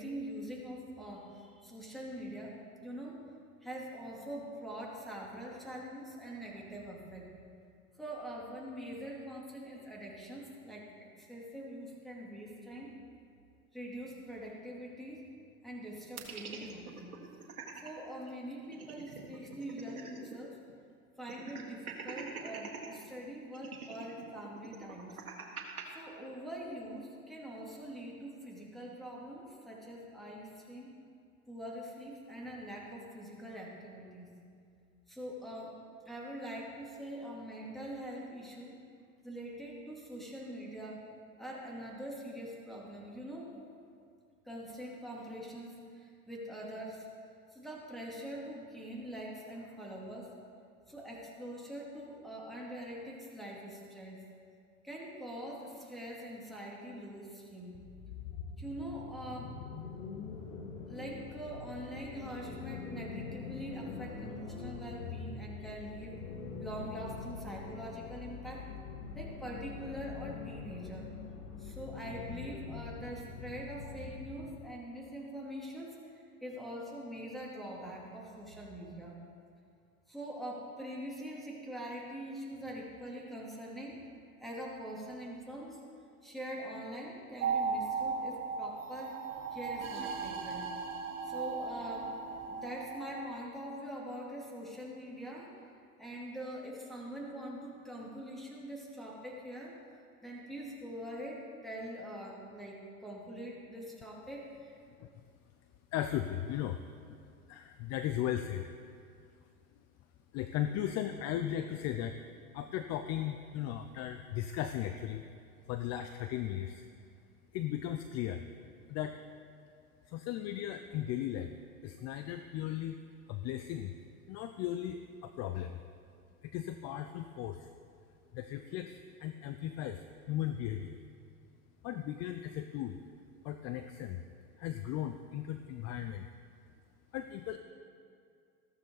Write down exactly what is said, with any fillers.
using of uh, social media, you know, has also brought several challenges and negative effects. So uh, one major concern is addictions, like excessive use can waste time, reduce productivity, and disturb daily routine. So uh, many people, especially young users, find it difficult uh, to study, work, or family times. So overuse can also lead to physical problems such as eye strain, poor sleep, and a lack of physical activities. So uh, I would like to say a mental health issue related to social media are another serious problem. You know, constant comparisons with others. So the pressure to gain likes and followers. So exposure to uh, unrealistic lifestyles can cause stress, anxiety, low esteem. You know, uh, like uh, online harassment negatively affect emotional well-being and can leave long-lasting psychological impact, like particular or teenager. So I believe uh, the spread of fake news and misinformation is also major drawback of social media. So, uh, privacy and security issues are equally concerning as a person influence shared online can be misused if proper care is not taken. So, uh, that's my point of view about the social media. And uh, if someone want to conclusion this topic here, then please go ahead, tell, uh, like, conclude this topic. Absolutely, you know, that is well said. Like conclusion, I would like to say that after talking, you know, after discussing actually for the last thirteen minutes, it becomes clear that social media in daily life is neither purely a blessing nor purely a problem. It is a powerful force that reflects and amplifies human behavior. What began as a tool for connection has grown into an environment where people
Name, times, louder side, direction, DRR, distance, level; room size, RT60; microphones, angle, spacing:
voice 1, 0.0-2.5 2.8-3.2 3.6-7.3 8.0-12.9 13.7-15.2 15.6-17.1 17.8-20.6 21.2-25.2 25.9-30.9 31.5-34.3 35.1-35.8 36.0-38.8 39.2-41.0 41.4-43.5 44.4-47.1 47.5-50.3 50.9-54.2 54.8-57.8 58.5-59.5 60.9-66.2 66.6-68.7 69.1-71.1 71.6-79.2 80.1-84.0 84.4-85.8 86.2-89.2 89.5-90.7 91.3-92.1 92.5-95.5 96.0-99.7 100.2-104.7, equal, ahead, -4 dB, 3.3 m, -44 dB
sound 1, 16.2-17.9 18.3-18.4 18.6-20.4 20.7-20.8 21.3-22.9 23.5-25.8, right 5 dB, 85° right, 1.8 m, -45 dB
sound 2, 57.7-74.6, left 5 dB, 60° left, 2.1 m, -44 dB
sound 3, 87.4-93.2, right 5 dB, 65° right, 1.9 m, -37 dB
voice 2, 105.9-106.8 107.5-108.7 110.3-112.3 112.5-115.2 115.7-116.8 117.5-118.4 118.9-119.2 120.1-121.5 121.8-123.0 123.3-123.9 124.3-125.8 126.4-127.7 128.3-131.0 131.8-133.0 133.4-134.2 134.6-136.3 137.1-137.6, left 11 dB, 35° left, 9 dB, 0.6 m, -37 dB
14.5 x 13.5 x 4.1 m, 2.3 s
hypercardioid pair, 95°, 42 cm